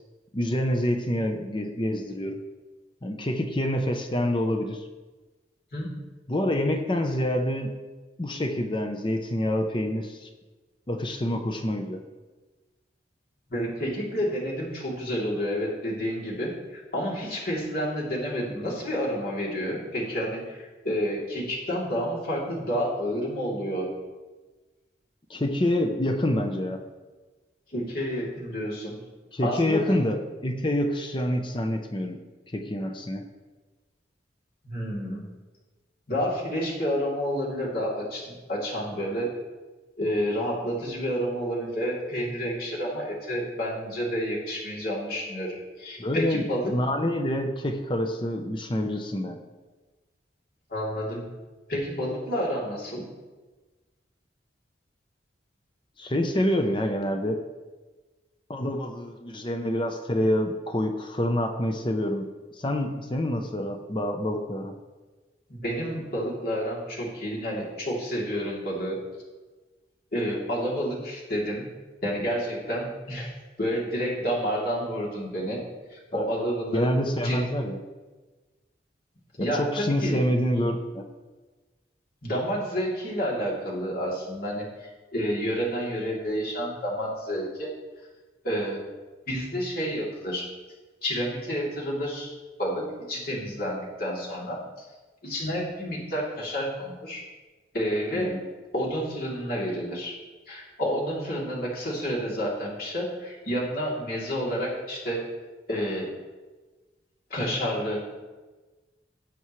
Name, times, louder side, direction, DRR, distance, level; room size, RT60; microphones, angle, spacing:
voice 1, 0.3-2.4 3.0-4.8 6.3-7.7 8.2-10.3 10.9-12.0 25.3-26.8 29.3-32.2 32.5-33.3 46.0-49.4 56.0-57.4 58.5-62.3 62.5-64.7 76.1-76.2 76.7-77.8 79.4-81.1 98.1-98.4, left 1 dB, 25° left, 5 dB, 0.7 m, -27 dB
voice 2, 13.5-23.9 27.7-28.9 29.4-30.0 34.6-35.3 36.1-39.3 40.0-46.7 50.7-51.3 51.7-53.0 65.5-69.0 70.1-71.7 72.0-73.3 73.6-75.6 75.9-76.9 77.2-77.4 79.4-80.2 82.2-87.7 88.4-88.8 89.3-90.5 91.0-92.3 92.6-94.6 95.2-97.2 97.7-98.4 98.7-100.1 100.5-105.3 105.7-106.1 107.3-108.2, equal, 55° left, -4 dB, 3.0 m, -29 dB
17.5 x 7.0 x 3.2 m, 1.2 s
head